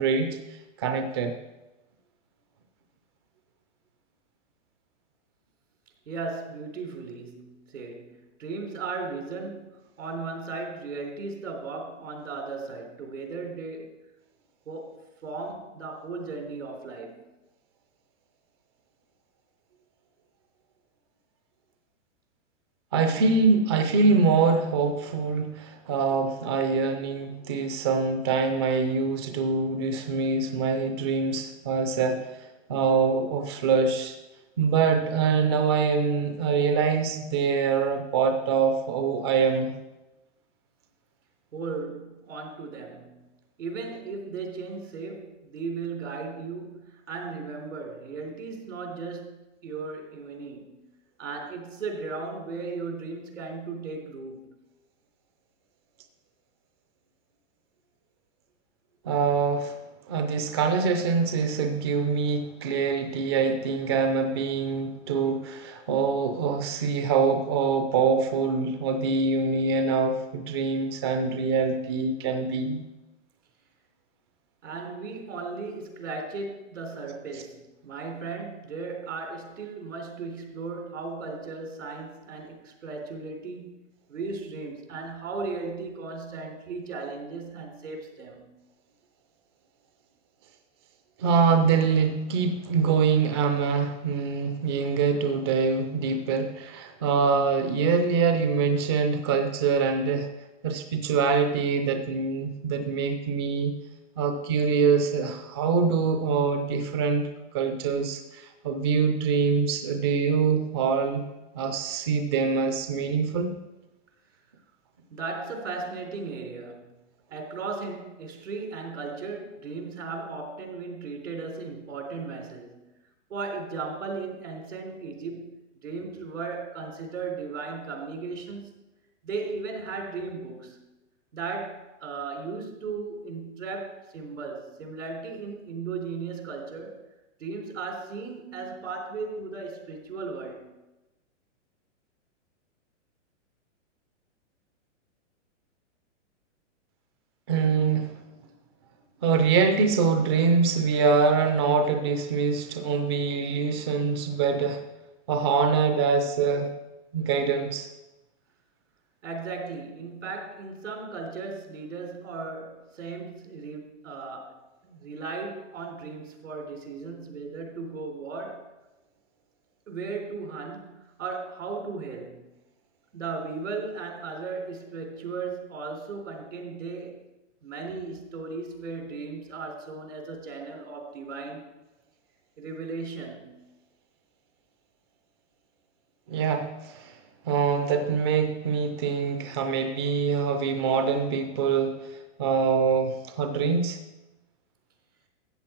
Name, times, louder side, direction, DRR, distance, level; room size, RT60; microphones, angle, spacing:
voice 1, 0.0-1.4 22.9-32.3 32.7-34.2 34.6-39.7 59.0-59.8 60.1-72.8 91.2-100.3 100.6-103.7 104.2-107.3 107.5-111.2 111.5-113.5 147.5-148.1 149.2-154.8 155.3-156.7 157.1-157.9 186.3-187.2 187.4-194.0, right 5 dB, 20° right, 6 dB, 0.5 m, -24 dB
voice 2, 6.1-14.0 14.7-17.2 41.5-43.3 43.6-50.8 51.2-54.6 74.6-83.8 84.1-88.5 115.1-117.0 117.3-122.8 123.3-125.6 125.8-128.7 129.2-130.8 131.3-137.0 137.4-140.8 159.2-168.7 169.9-172.5 173.1-177.2 177.6-181.7 182.6-183.7, right 4 dB, 85° right, 2 dB, 3.6 m, -36 dB
13.5 x 8.2 x 4.5 m, 1.0 s
hypercardioid pair, 165°, 37 cm